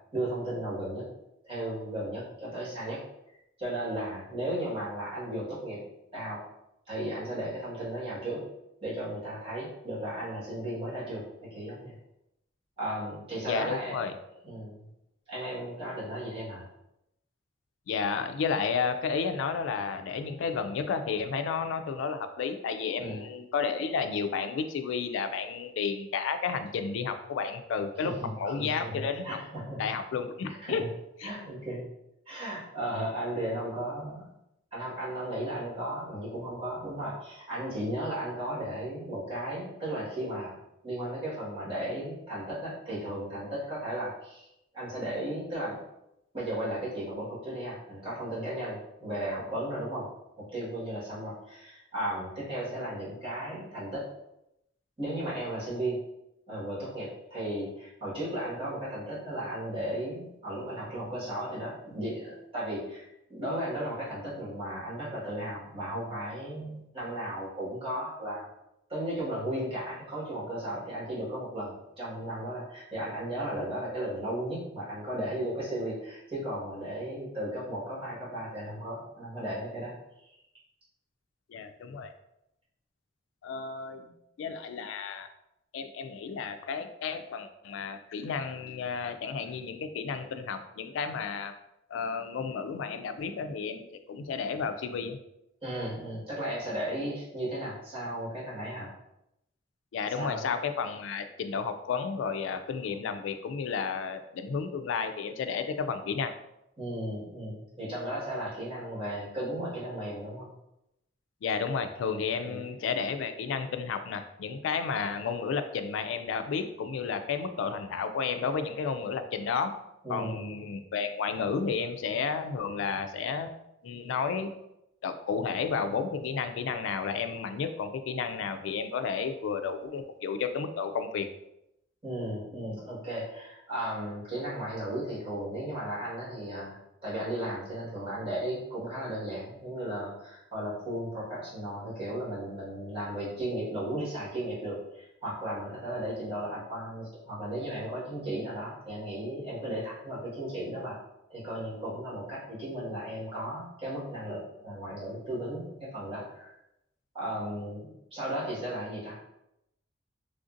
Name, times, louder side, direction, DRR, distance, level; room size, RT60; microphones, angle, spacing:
voice 1, 0.1-1.0 1.4-3.0 3.6-5.8 6.1-6.4 6.9-8.4 8.8-11.9 12.8-14.0 14.4-14.8 15.3-16.6 23.0-23.2 28.0-29.8 30.5-30.9 31.2-31.9 32.3-34.3 34.7-40.6 40.8-44.5 44.7-45.8 46.3-50.1 50.4-54.1 55.0-56.0 56.5-68.5 68.9-79.9 95.6-98.9 100.1-100.4 106.8-110.5 112.3-112.6 120.0-120.5 132.0-151.0 151.3-156.5 157.1-159.2, right 1 dB, 30° right, -8 dB, 1.5 m, -35 dB
voice 2, 13.5-14.1 17.9-29.3 29.8-30.8 31.2-31.3 81.5-82.1 83.4-84.0 84.4-85.3 85.7-91.5 91.9-95.2 99.9-106.3 111.4-119.7 120.1-123.5 123.8-124.5 125.0-131.3, left 5 dB, 80° left, 9 dB, 0.3 m, -32 dB
3.4 x 2.6 x 2.5 m, 0.83 s
head